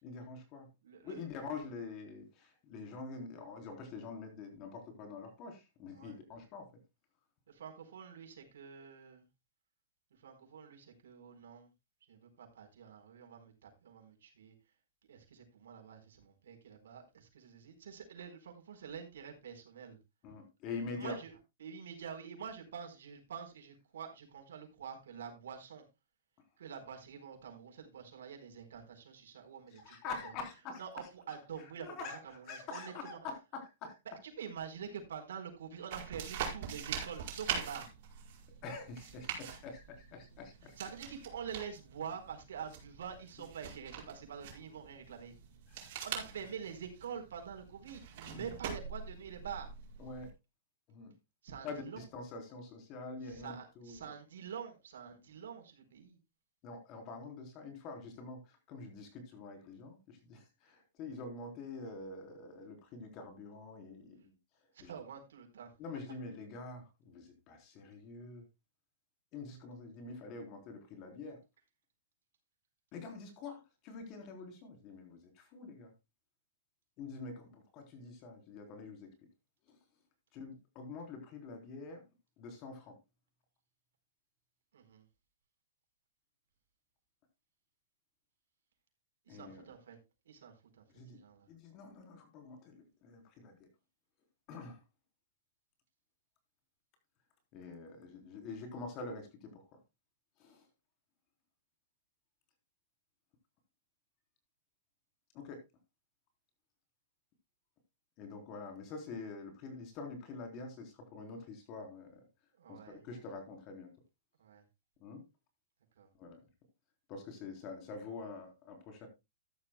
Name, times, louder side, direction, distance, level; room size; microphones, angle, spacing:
voice 1, 0.0-0.7 1.0-6.7 20.2-21.2 29.7-30.8 31.8-32.2 32.5-34.0 38.6-40.8 45.7-45.9 48.3-48.4 50.0-50.3 50.9-51.1 51.6-54.1 56.6-64.3 64.8-64.9 65.8-68.4 69.3-71.4 72.9-75.9 77.0-79.1 79.7-79.8 80.3-82.0 82.4-83.0 89.3-89.6 90.9-91.2 91.5-93.7 94.5-94.8 97.5-99.8 100.4-100.7 105.3-105.6 108.2-112.2 112.7-113.9 115.0-115.2 116.2-116.4 117.1-119.1, left 4 dB, 35° left, 3.7 m, -46 dB
voice 2, 0.8-1.2 5.9-6.2 7.5-9.2 10.2-11.7 12.1-14.5 15.1-20.0 21.0-21.3 21.6-25.8 26.6-30.3 30.8-33.2 34.1-37.9 40.8-45.3 46.0-49.7 51.4-52.0 53.3-56.2 64.7-65.7 84.7-85.0 89.3-90.0 90.3-90.8 91.1-91.5 112.5-113.2 114.4-114.6 116.0-116.1, right 7 dB, 85° right, 4.2 m, -46 dB
sound 1, 35.9-50.3, right 8 dB, 50° right, 5.1 m, -44 dB
13.5 x 11.5 x 2.2 m
hypercardioid pair, 155°, 0 cm